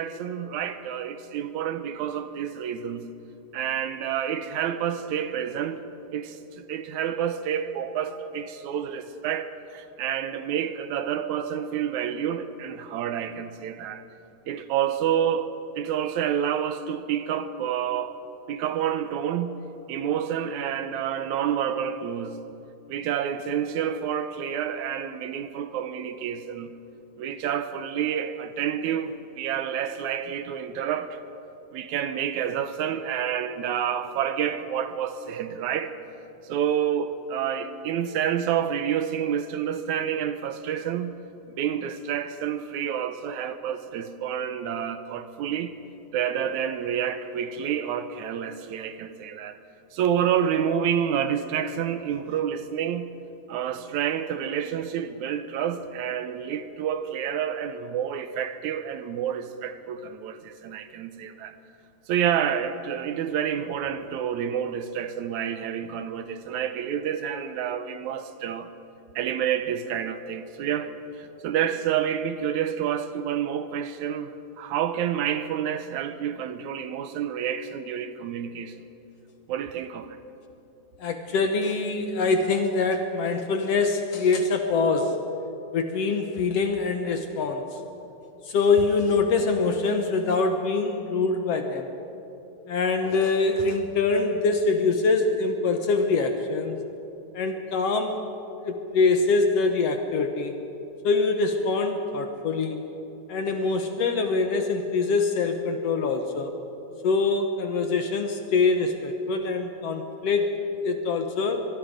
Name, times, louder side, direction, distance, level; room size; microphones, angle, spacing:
voice 1, 0.0-3.1 3.5-5.8 6.1-14.0 14.5-18.2 18.5-22.4 22.9-26.8 27.2-31.2 31.7-35.9 36.4-41.3 41.6-45.8 46.1-49.6 49.9-53.2 53.5-61.6 62.1-68.7 69.2-78.8 79.5-80.2, right 9 dB, 75° right, 1.9 m, -29 dB
voice 2, 81.0-85.2 85.7-87.7 88.5-91.9 92.7-96.8 97.3-98.3 98.6-100.5 101.0-102.9 103.3-106.5 107.0-111.7, left 4 dB, 65° left, 1.7 m, -24 dB
24.0 x 22.0 x 5.2 m
omnidirectional pair, 4.0 m